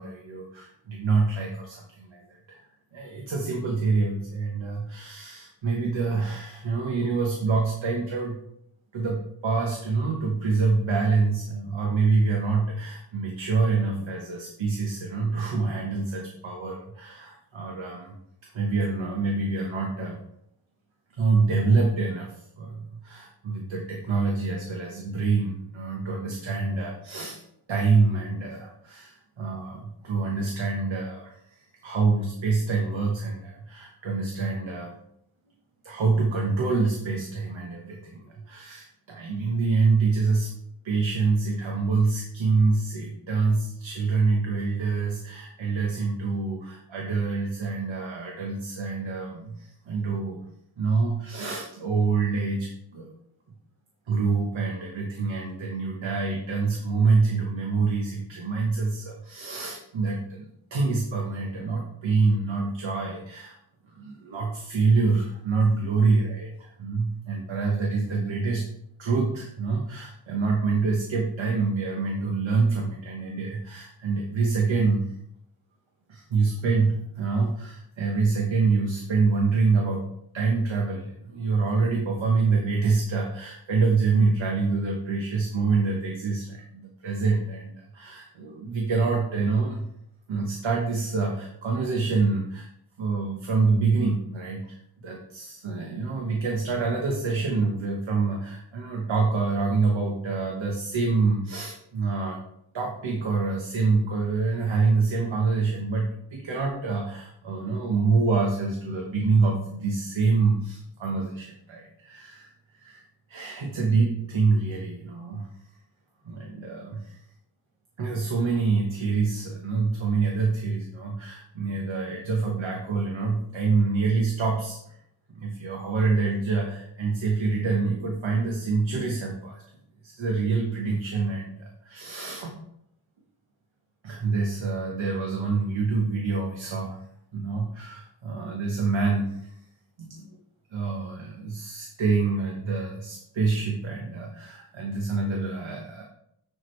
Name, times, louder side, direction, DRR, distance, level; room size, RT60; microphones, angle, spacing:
voice 1, 0.0-2.7 2.9-8.4 8.9-18.2 18.4-20.2 21.2-27.4 27.7-35.0 35.8-40.6 40.8-50.4 50.8-53.1 54.1-63.6 63.9-68.7 69.0-75.1 76.1-80.0 80.3-89.8 90.3-92.7 93.0-102.4 102.7-113.0 113.3-115.5 116.2-117.2 118.0-124.9 125.3-129.6 130.0-132.6 134.0-137.0 137.3-139.5 140.0-140.4 140.7-146.0, right 4 dB, 90° right, 0 dB, 1.3 m, -26 dB
10.5 x 5.0 x 3.3 m, 0.72 s
wide cardioid pair, 135°, 45 cm